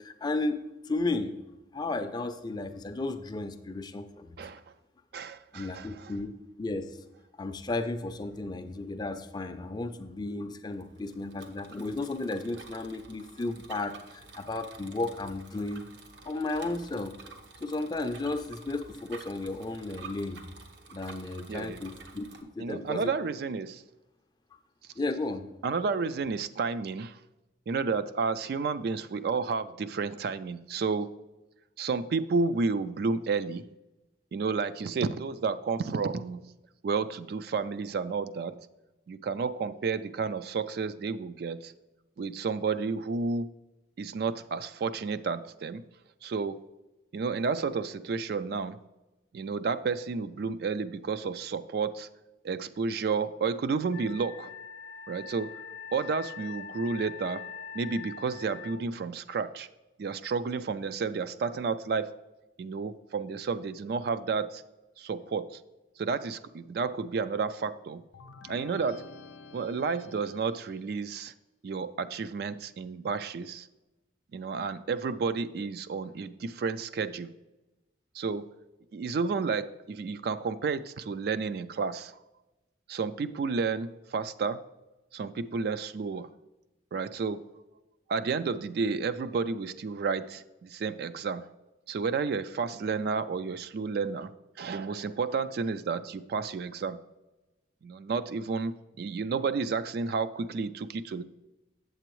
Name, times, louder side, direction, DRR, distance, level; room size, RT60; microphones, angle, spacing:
voice 1, 0.0-1.3 1.7-4.4 5.5-6.3 6.6-7.0 7.4-15.9 16.2-17.1 17.6-20.4 20.9-22.3 22.6-23.1 25.0-25.5 25.8-26.1, left 2 dB, 25° left, 8 dB, 0.4 m, -34 dB
voice 2, 5.1-6.1 21.5-21.8 22.6-23.8 25.6-27.2 27.7-31.1 31.8-33.7 34.3-36.5 36.8-38.6 39.1-41.7 42.2-43.5 44.0-45.8 46.2-46.6 47.1-48.8 49.3-52.1 52.4-54.5 55.1-55.6 55.9-57.5 57.7-59.7 60.0-62.1 62.6-64.6 65.0-65.6 66.0-68.0 68.4-69.0 69.5-71.3 71.6-73.7 74.3-77.3 78.1-78.5 78.9-82.2 82.9-84.6 85.1-86.3 86.9-87.4 88.1-91.5 91.9-94.3 94.6-97.0 97.8-101.2, right 4 dB, 55° right, 12 dB, 0.3 m, -31 dB
Bicycle, 10.7-22.4, right 4 dB, 75° right, 0.9 m, -50 dB
Wind instrument woodwind instrument, 53.9-58.8, left 6 dB, 50° left, 0.7 m, -43 dB
sound 1, 68.1-70.9, left 3 dB, 80° left, 0.5 m, -50 dB
7.9 x 7.5 x 3.0 m, 1.0 s
head